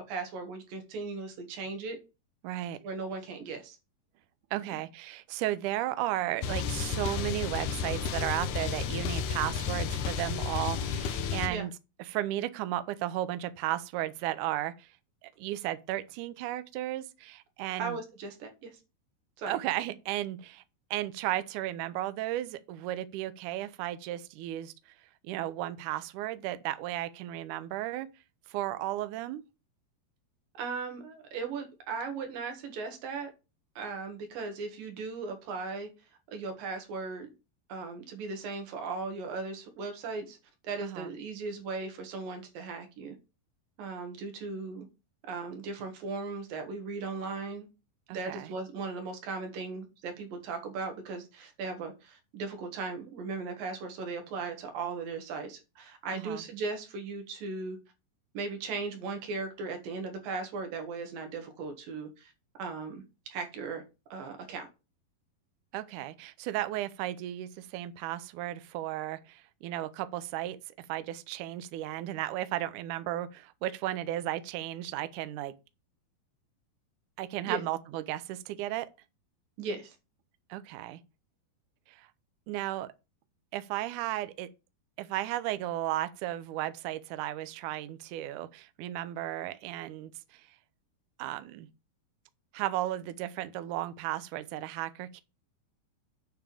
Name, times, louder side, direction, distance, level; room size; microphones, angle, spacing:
voice 1, 0.1-2.0 2.8-3.8 4.6-4.8 11.5-11.7 17.8-18.7 19.4-19.6 30.5-33.3 33.8-35.9 36.3-37.3 37.7-40.4 40.6-43.1 43.8-44.9 45.3-47.7 48.1-57.8 58.3-62.3 62.6-63.0 63.3-63.8 64.1-64.7 77.4-77.6 79.6-80.0, right 4 dB, 70° right, 3.2 m, -37 dB
voice 2, 2.4-2.8 4.5-11.7 12.0-14.9 15.2-18.0 19.5-20.6 20.9-24.7 25.2-28.1 28.5-29.4 40.8-41.1 48.1-48.5 56.1-56.4 65.7-70.6 70.9-75.5 77.2-78.9 80.5-81.0 81.9-82.1 82.5-82.9 83.5-84.5 85.0-90.4 91.2-91.7 92.5-95.2, right 14 dB, 85° right, 1.8 m, -34 dB
sound 1, 6.4-11.5, left 6 dB, 75° left, 1.8 m, -32 dB
9.2 x 3.7 x 6.8 m
omnidirectional pair, 4.4 m